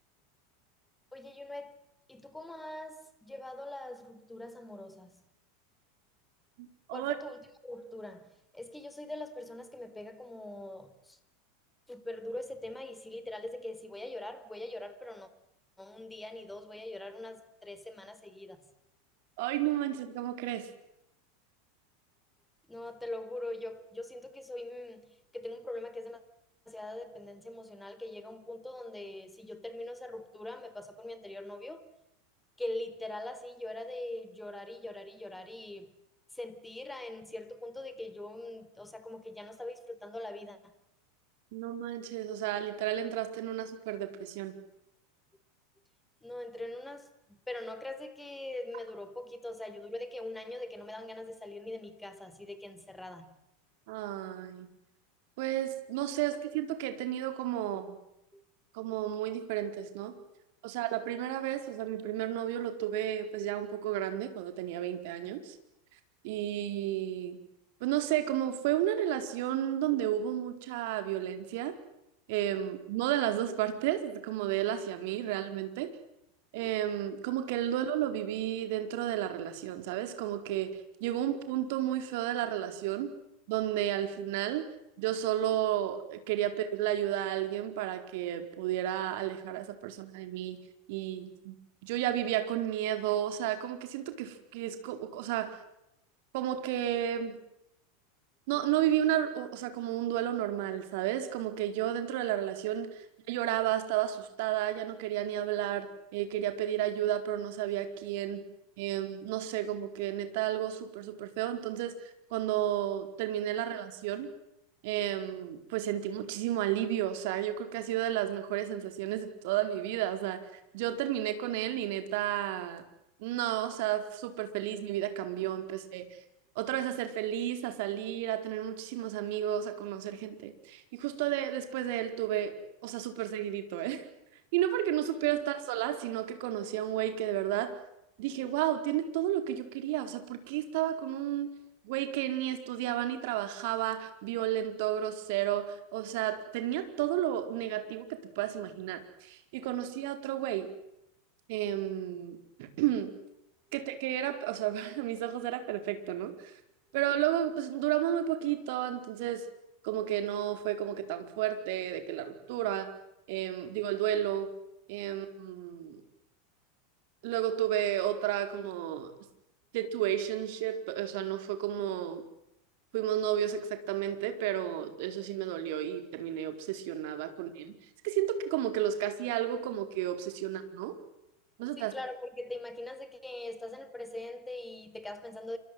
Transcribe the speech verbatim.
Oye, Junet, ¿y tú cómo has llevado las rupturas amorosas? ¿Cuál fue tu Hol- última ruptura? Es que yo soy de las personas que me pega como súper duro ese tema y sí, literal, es de que si voy a llorar, voy a llorar, pero no, no un día ni dos, voy a llorar unas tres semanas seguidas. Ay, no manches, ¿cómo crees? No, te lo juro, yo, yo siento que soy, mm, que tengo un problema que es demasiada dependencia emocional, que llega a un punto donde si yo termino esa ruptura, me pasó con mi anterior novio, que literal así yo era de llorar y llorar y llorar y sentir en cierto punto de que yo, mm, o sea, como que ya no estaba disfrutando la vida. No manches, o sea, literal entraste en una super depresión. No, entré en unas, pero no creas de que me duró poquito, o sea, yo duré de que un año de que no me dan ganas de salir ni de mi casa, así de que encerrada. Ay, pues no sé, es que siento que he tenido como, como muy diferentes, ¿no? O sea, la primera vez, o sea, mi primer novio lo tuve pues ya un poco grande, cuando tenía veinte años. Y pues no sé, como fue una relación donde hubo mucha violencia, em, no de las dos partes, como de él hacia mí realmente. Em, como que el duelo lo viví dentro de la relación, ¿sabes? Como que llegó un punto muy feo de la relación donde al final yo solo quería pedirle ayuda a alguien para que pudiera alejar a esa persona de mí y yo ya vivía con miedo, o sea, como que siento que, que es, co- o sea, como que no, no viví una, o sea, como un duelo normal, ¿sabes? Como que yo dentro de la relación ya lloraba, estaba asustada, ya no quería ni hablar, eh, quería pedir ayuda, pero no sabía quién, eh, no sé, como que neta algo súper, súper feo. Entonces, cuando terminé la relación, eh, pues sentí muchísimo alivio, o sea, yo creo que ha sido de las mejores sensaciones de toda mi vida, o sea, yo terminé con él y neta, no, o sea, súper feliz, mi vida cambió, empecé otra vez a ser feliz, a salir, a tener muchísimos amigos, a conocer gente. Y justo de, después de él tuve, o sea, súper seguidito, ¿eh? Y no porque no supiera estar sola, sino que conocí a un güey que de verdad dije, wow, tiene todo lo que yo quería. O sea, ¿por qué estaba con un güey que ni estudiaba ni trabajaba, violento, grosero? O sea, tenía todo lo negativo que te puedas imaginar. Y conocí a otro güey. em, que, te- que era, o sea, para mis ojos era perfecto, ¿no? Pero luego, pues duramos muy poquito, entonces como que no fue como que tan fuerte de que la ruptura, em, digo, el duelo. em, Luego tuve otra como situationship, o sea, no fue como fuimos novios exactamente, pero eso sí me dolió y terminé obsesionada con él. Es que siento que como que los casi algo como que obsesionan, ¿no? No sé, si te Sí, has- claro, porque te imaginas de que estás en el presente y te quedas pensando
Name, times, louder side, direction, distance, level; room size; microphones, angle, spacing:
voice 1, 1.1-1.8 2.1-5.2 6.9-11.2 11.9-15.3 15.8-18.6 22.7-26.2 26.7-31.9 32.6-35.9 36.3-40.7 46.2-53.4 58.3-58.4 60.3-60.4 135.3-135.4 181.8-185.6, left 1 dB, 5° left, 4.1 m, -42 dB
voice 2, 6.6-7.1 19.4-20.7 41.5-44.6 53.9-54.7 55.4-58.0 58.7-60.2 60.6-65.6 66.2-67.4 67.8-71.8 72.3-76.0 76.5-83.1 83.5-84.7 85.0-90.6 90.9-91.5 91.8-95.6 96.3-97.4 98.5-108.4 108.8-114.3 114.8-122.8 123.2-126.2 126.5-132.5 132.8-134.0 134.5-137.8 138.2-141.5 141.8-150.7 151.5-153.1 153.7-156.5 156.9-159.4 159.8-162.9 163.3-164.5 164.9-166.0 167.2-169.1 169.7-172.2 172.9-177.8 178.0-181.0 181.6-181.9, right 12 dB, 60° right, 4.6 m, -32 dB
28.0 x 25.5 x 7.9 m
hypercardioid pair, 90°, 0 cm